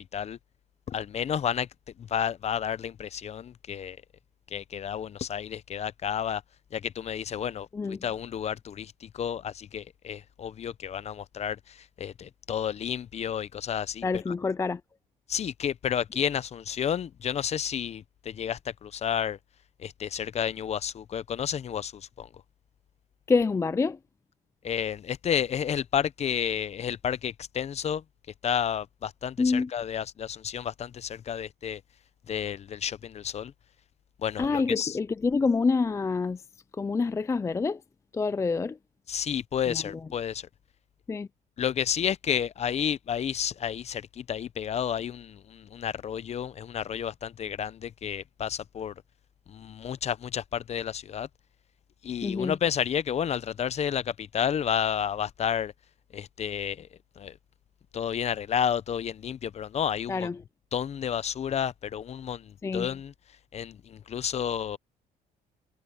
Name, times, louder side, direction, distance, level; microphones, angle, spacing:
voice 1, 0.9-1.7 2.0-4.0 4.5-6.4 6.7-14.3 15.3-19.4 19.8-22.3 24.6-28.0 28.4-31.8 32.3-33.5 34.2-35.0 39.1-40.5 41.6-48.9 49.5-51.3 52.0-55.7 56.1-56.9 57.2-57.4 57.9-60.3 60.7-63.1 63.5-64.8, left 8 dB, 40° left, 0.7 m, -31 dB
voice 2, 14.0-14.8 23.3-24.0 29.4-29.7 34.4-36.4 36.8-37.8 38.1-38.8 39.7-39.8 41.1-41.3 52.2-52.6 60.1-60.4 62.6-62.9, left 4 dB, 15° left, 0.4 m, -26 dB
cardioid pair, 110°, 17 cm